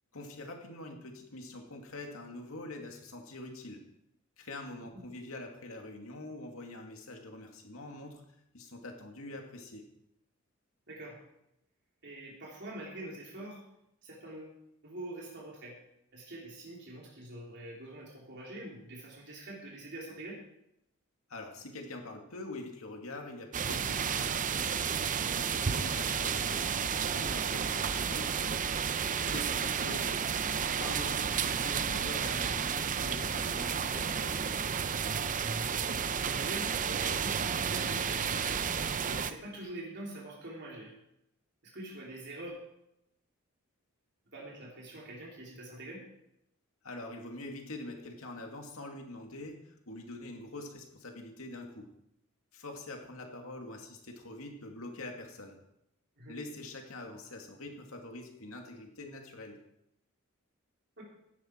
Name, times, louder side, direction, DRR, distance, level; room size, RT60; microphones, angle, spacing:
voice 1, 0.1-3.8 4.4-8.2 8.5-9.9 21.3-24.8 25.4-28.3 29.1-30.2 30.7-34.4 46.8-51.9 52.5-55.6 56.3-59.6, left 2 dB, 75° left, 2 dB, 2.4 m, -44 dB
voice 2, 10.9-11.2 12.0-13.6 14.0-14.6 14.8-15.8 16.1-20.4 33.5-33.7 36.1-38.6 39.0-40.9 41.6-42.5 44.3-46.0 56.2-56.4 61.0-61.1, right 1 dB, 55° right, -3 dB, 3.5 m, -44 dB
sound 1, 23.5-39.3, right 7 dB, 40° right, 0.6 m, -32 dB
16.0 x 11.0 x 4.6 m, 0.81 s
head